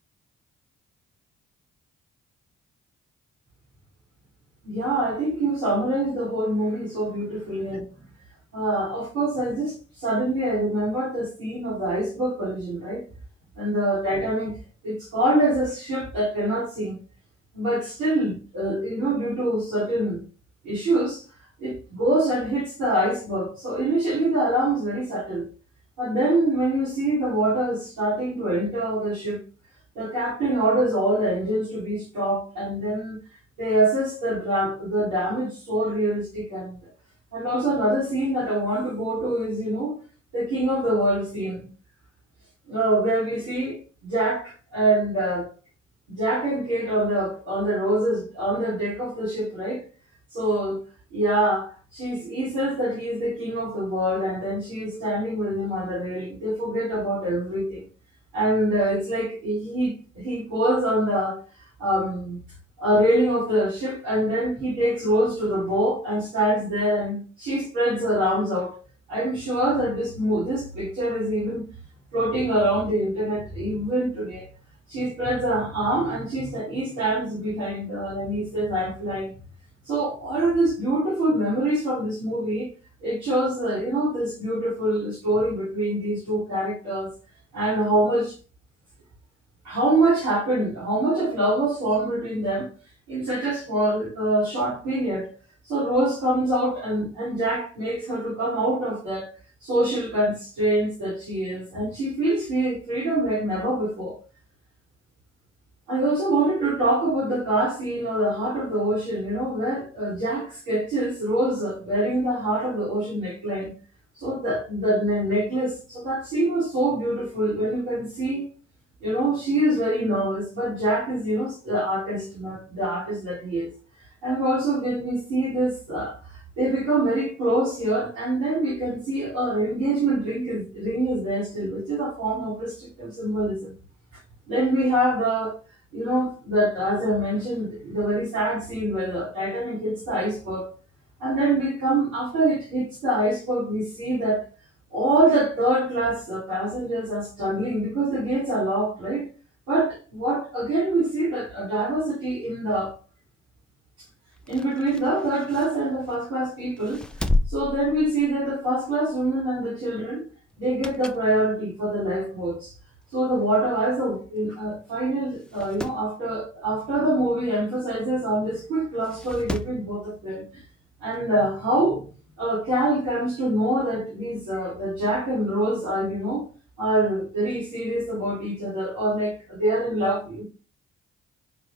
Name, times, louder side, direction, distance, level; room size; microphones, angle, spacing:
voice 1, 4.6-7.8 8.5-13.0 13.5-14.6 14.8-17.0 17.5-20.2 20.6-21.3 21.6-25.5 26.0-29.4 30.0-33.2 33.6-36.8 37.3-40.0 40.3-41.7 42.7-45.5 46.1-49.8 50.3-50.8 51.1-57.9 58.3-61.4 61.8-62.4 62.8-68.8 69.1-71.6 72.1-74.5 74.9-79.4 79.8-82.7 83.0-87.1 87.5-88.4 89.6-92.7 93.1-95.3 95.6-99.3 99.6-104.2 105.9-113.7 114.1-118.5 119.0-123.7 124.2-133.7 134.5-135.6 135.9-140.7 141.2-144.4 144.9-149.3 149.7-152.9 154.5-157.0 157.5-160.3 160.6-162.7 163.1-170.6 171.0-172.0 172.4-176.5 176.8-180.4, right 1 dB, 85° right, 1.8 m, -25 dB
sound 1, 154.3-156.3 156.8-158.6 159.0-159.2 160.5-161.3 161.8-161.9 162.8-162.9 163.1-163.2 163.4-163.5 164.4-164.5 164.9-165.0 165.3-166.0 167.9-168.0 169.0-169.8 171.1-171.2, left 2 dB, 5° left, 0.4 m, -31 dB
3.8 x 2.6 x 3.1 m
hypercardioid pair, 45°, 32 cm